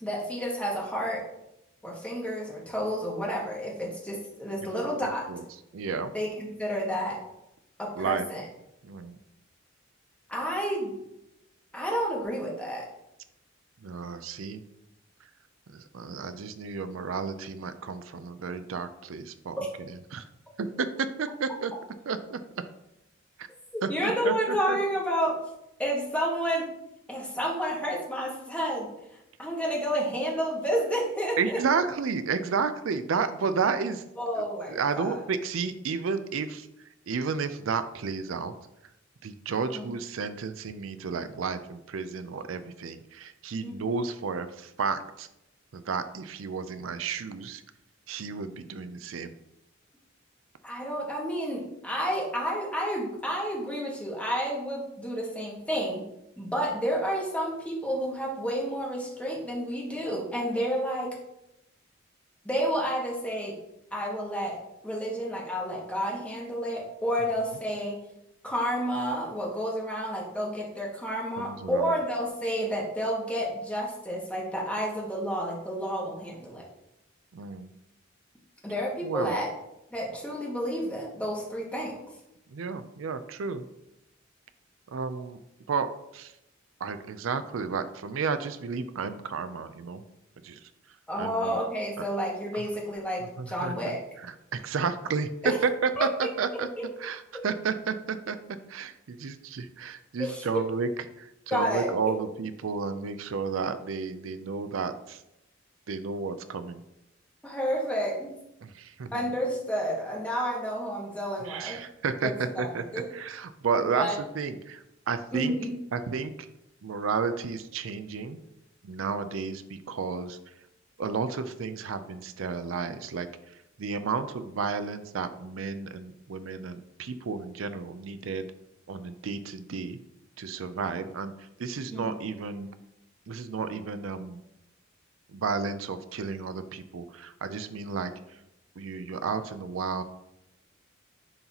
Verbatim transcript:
that fetus has a heart or fingers or toes or whatever, if it's just this If little dot, it's yeah, they consider that a life. person. Right. I I don't agree with that. Uh, see, I I just knew your morality might come from a very dark place, but okay. You're the one talking about if someone if someone hurts my son, I'm gonna go handle business. Exactly, exactly. That, but that is, Oh my I don't God. think, see, even if even if that plays out, the judge who is sentencing me to like life in prison or everything, he knows for a fact that if he was in my shoes, he would be doing the same. I don't, I mean, I, I, I, I agree with you. I would do the same thing. But there are some people who have way more restraint than we do. And they're like, they will either say, I will let religion, like I'll let God handle it, or they'll Mhm. say karma, what goes around, like they'll get their karma, Comes around. or they'll say that they'll get justice, like the eyes of the law, like the law will handle it. Mm. There are people Well, that that truly believe that those three things. yeah, yeah, true. Um, but I exactly like for me, I just believe I'm karma, you know. I just I'm Oh, okay. So like you're basically like John Wick. exactly. You just ju- just John Wick, John Got Wick all it. the people and make sure that they they know that they know what's coming. Perfect. Understood. And now I know who I'm dealing with. Good stuff. But that's the But thing. I think mhm. I think morality is changing nowadays because a lot of things have been sterilized. Like the amount of violence that men and women and people in general needed on a day to day to survive. And this is not even this is not even um violence of killing other people. I just mean like you you're out in the wild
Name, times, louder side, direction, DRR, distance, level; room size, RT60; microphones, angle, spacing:
voice 1, 0.0-1.3 1.8-5.3 6.1-7.2 7.8-8.4 10.3-11.0 11.7-12.9 19.6-19.7 23.7-25.4 25.8-26.7 27.1-28.9 29.4-31.6 34.2-35.2 39.7-39.9 43.6-43.9 50.6-56.0 56.4-61.1 62.4-63.6 63.9-68.0 68.4-76.6 78.6-79.5 79.9-82.0 91.1-94.0 95.4-95.6 96.0-96.1 96.5-96.9 100.2-100.6 101.5-102.1 107.4-108.3 109.1-111.8 112.2-112.7 112.9-113.1 113.9-114.1 115.3-115.8 131.9-132.1, equal, 5° left, -3 dB, 1.5 m, -30 dB
voice 2, 5.0-5.4 5.7-6.1 8.0-8.3 8.8-9.2 13.8-14.6 15.7-20.2 20.6-21.7 22.1-22.4 23.4-23.5 23.8-24.8 31.4-34.0 34.4-36.7 37.1-38.5 39.2-45.3 45.7-47.6 48.1-49.3 71.4-71.9 77.3-77.7 79.0-79.4 82.5-83.6 84.9-85.4 85.7-86.3 86.8-90.0 90.4-90.7 91.2-91.6 92.5-92.6 93.4-96.7 97.0-98.4 98.7-100.9 101.2-105.2 105.9-106.8 108.6-109.2 111.4-115.5 115.9-116.5 116.8-118.4 118.8-120.5 121.0-128.5 128.9-130.0 130.4-132.7 133.3-134.4 135.3-138.4 138.8-140.0, right 5 dB, 90° right, 11 dB, 0.5 m, -32 dB
10.5 x 4.0 x 2.9 m, 0.87 s
head